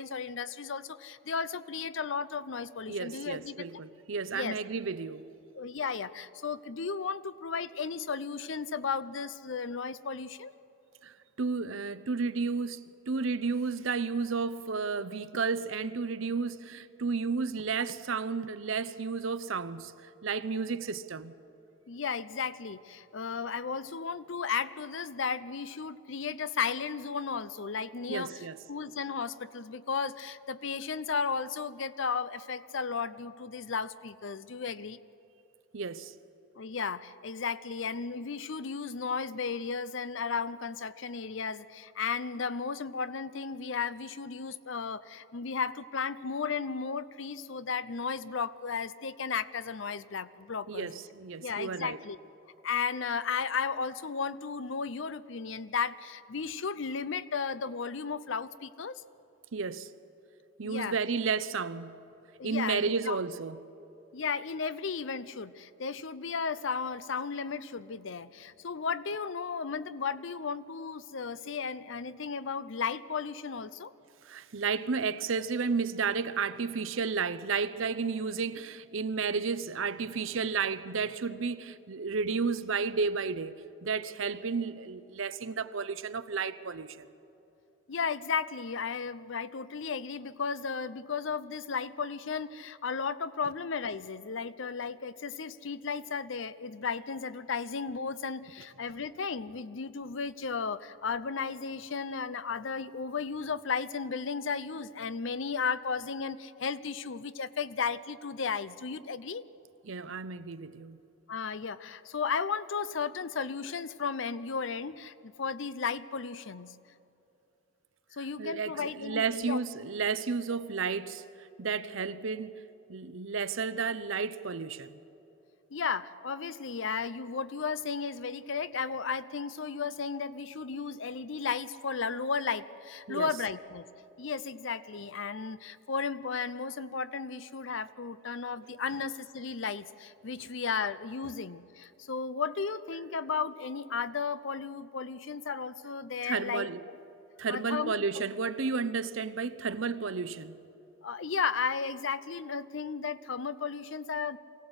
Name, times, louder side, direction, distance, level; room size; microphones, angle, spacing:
voice 1, 0.0-3.6 4.3-4.6 5.5-10.5 21.9-35.0 36.6-50.9 51.4-52.2 52.6-59.0 60.6-61.0 62.4-63.2 64.1-73.9 87.9-109.4 111.3-116.7 118.1-119.6 125.7-133.8 134.2-146.7 147.5-148.2 151.0-154.4, left 5 dB, 65° left, 0.6 m, -34 dB
voice 2, 2.9-5.3 11.0-11.1 11.4-19.9 20.2-21.4 28.1-28.6 35.7-36.1 50.7-52.0 59.5-59.9 60.6-62.1 62.4-63.6 74.3-87.0 109.8-111.0 118.4-122.6 122.9-125.0 133.1-133.3 146.2-146.8 147.4-150.6, right 5 dB, 70° right, 0.7 m, -32 dB
23.5 x 17.5 x 8.0 m
head